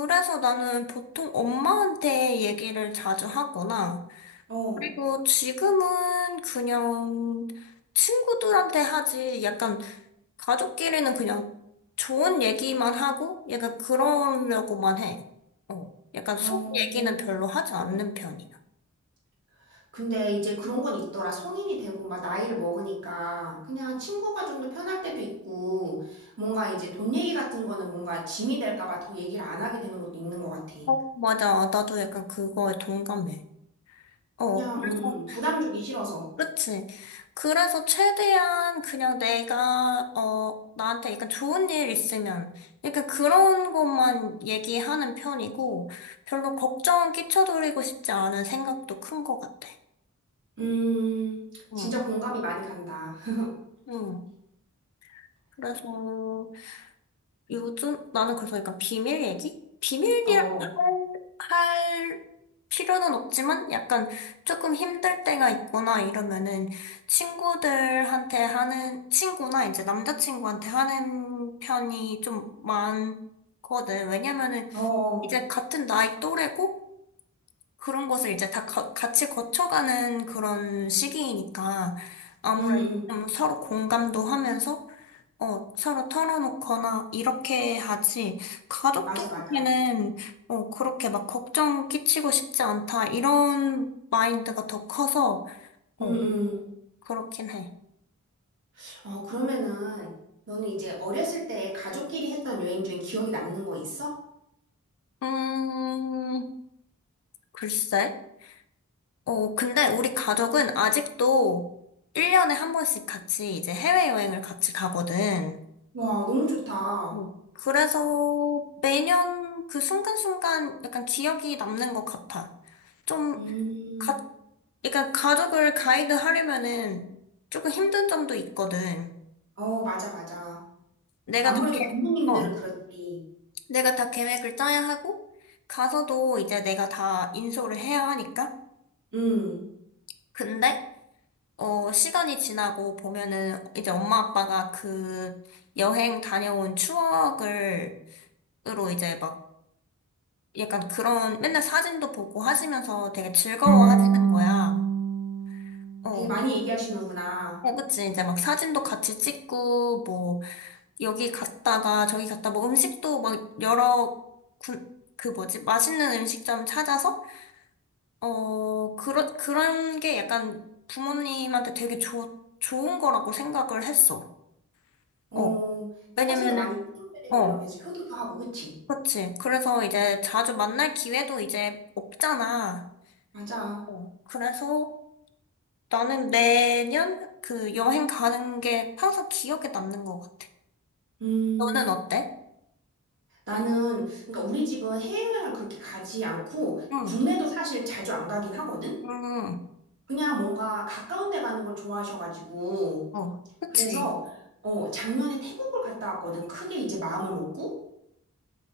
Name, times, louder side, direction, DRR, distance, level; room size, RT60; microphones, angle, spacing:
voice 1, 0.0-4.3 4.8-7.5 8.0-10.0 10.4-11.5 12.0-15.2 15.7-18.4 30.9-33.4 34.4-35.4 36.4-49.7 51.7-51.9 53.9-54.3 55.1-55.2 55.6-56.9 57.5-59.5 59.8-62.2 62.7-73.2 73.7-74.7 75.3-76.7 77.8-82.8 83.1-84.8 85.4-89.2 89.5-95.6 96.0-96.2 97.1-97.7 105.2-106.5 107.5-108.1 109.3-111.7 112.1-115.6 117.1-117.3 117.6-122.5 123.1-123.4 124.0-124.2 124.8-127.1 127.5-129.1 131.3-131.9 132.3-132.5 133.7-135.2 135.7-138.5 140.3-140.8 141.6-145.4 145.8-147.9 148.7-149.4 150.5-154.8 156.0-156.3 157.6-164.1 164.6-164.8 165.2-167.5 168.2-170.6 170.9-172.3 172.6-174.3 175.4-175.5 176.2-176.7 177.3-177.6 178.9-182.9 183.9-184.9 185.9-190.3 191.6-192.3 196.9-197.1 199.0-199.6 203.1-204.1, left 6 dB, 65° left, 10 dB, 0.3 m, -26 dB
voice 2, 4.5-4.9 16.4-17.2 19.7-30.9 34.5-36.2 50.6-51.4 51.7-53.5 60.3-60.6 74.7-75.3 82.6-83.1 89.1-89.6 96.0-96.6 98.8-100.1 100.5-104.1 115.9-117.1 123.3-124.1 129.6-130.6 131.4-133.2 139.1-139.6 153.7-154.0 156.1-157.6 175.3-175.8 176.3-177.7 177.9-178.7 183.3-183.8 191.2-191.8 193.5-199.0 200.1-203.0 203.7-204.2 204.6-207.7, right 1 dB, 55° right, -3 dB, 1.4 m, -30 dB
sound 1, 153.7-156.8, right 7 dB, 70° right, 0.7 m, -23 dB
6.3 x 2.2 x 3.0 m, 0.78 s
head